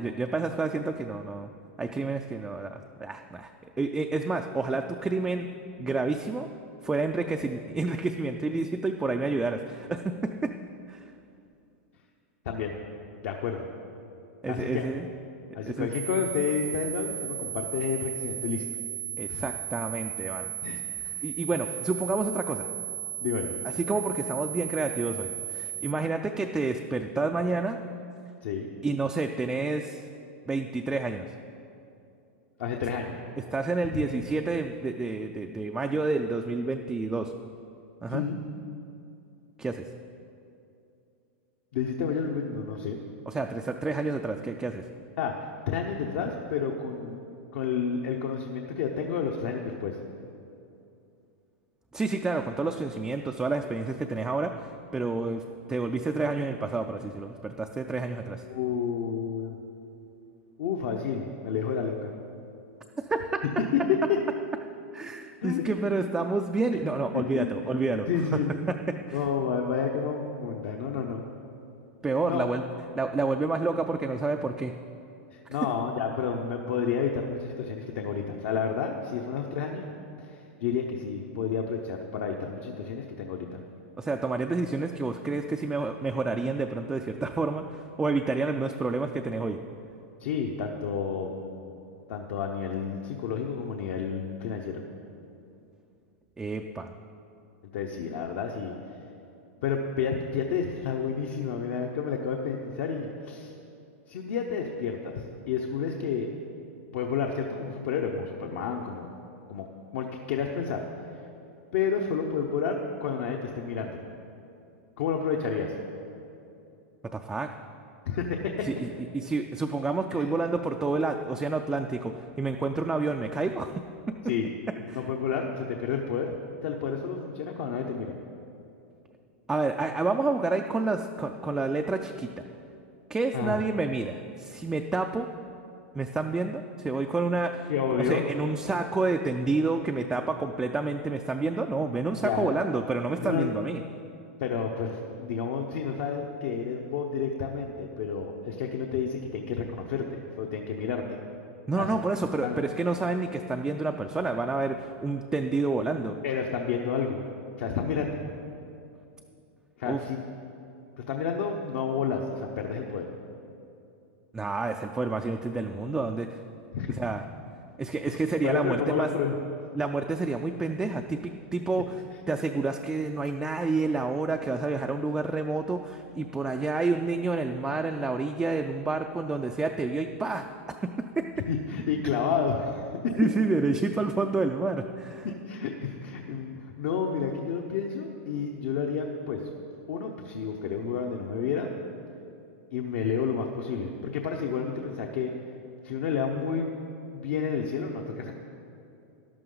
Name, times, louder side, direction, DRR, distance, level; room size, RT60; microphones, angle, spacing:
voice 1, 0.0-1.5 1.8-3.5 3.8-5.5 5.8-6.5 6.8-10.5 10.9-11.0 14.4-15.1 15.6-15.9 19.2-20.5 21.2-22.7 23.8-27.8 28.8-30.0 30.5-31.3 33.5-37.3 38.0-38.2 39.6-39.8 43.3-44.8 51.9-55.4 55.7-58.4 63.0-63.4 64.9-68.1 68.7-68.8 69.1-69.2 72.0-72.6 73.0-74.7 84.0-89.6 96.4-96.9 117.1-117.5 118.6-124.2 124.9-125.0 129.5-132.3 133.1-135.3 135.9-143.8 151.7-156.2 159.9-160.0 164.3-166.3 167.0-167.2 167.8-169.1 169.7-172.0 172.3-181.3 183.2-185.3, right 3 dB, 10° right, 4 dB, 0.3 m, -29 dB
voice 2, 13.2-13.7 14.5-14.9 15.5-18.6 19.3-19.4 20.6-21.2 23.2-23.5 28.4-28.7 32.6-33.2 33.9-34.0 38.1-38.4 41.7-43.0 45.2-50.0 58.4-59.6 60.6-62.1 63.7-63.8 64.1-64.2 65.4-65.6 67.1-67.5 68.1-68.5 69.1-71.3 72.2-72.5 75.3-79.9 80.2-83.6 90.2-91.8 92.1-94.8 97.7-98.7 99.6-103.5 104.1-106.3 106.9-109.1 109.5-109.7 109.9-110.8 111.7-114.0 115.0-115.7 118.1-118.7 120.1-120.3 124.2-124.5 124.8-126.3 126.6-128.2 133.3-133.6 137.7-138.2 142.2-142.5 143.2-143.5 144.4-150.0 150.4-151.0 151.8-151.9 152.4-152.6 156.2-157.3 157.6-158.2 159.8-160.2 161.0-163.1 166.7-166.9 168.0-169.4 181.4-183.1 185.5-189.4 189.9-191.7 192.7-195.3 195.8-196.7 197.1-198.3, left 6 dB, 65° left, 1 dB, 0.8 m, -30 dB
sound 1, 15.9-25.9, right 13 dB, 75° right, 0.7 m, -35 dB
13.5 x 10.5 x 3.9 m, 2.6 s
supercardioid pair, 155°, 7 cm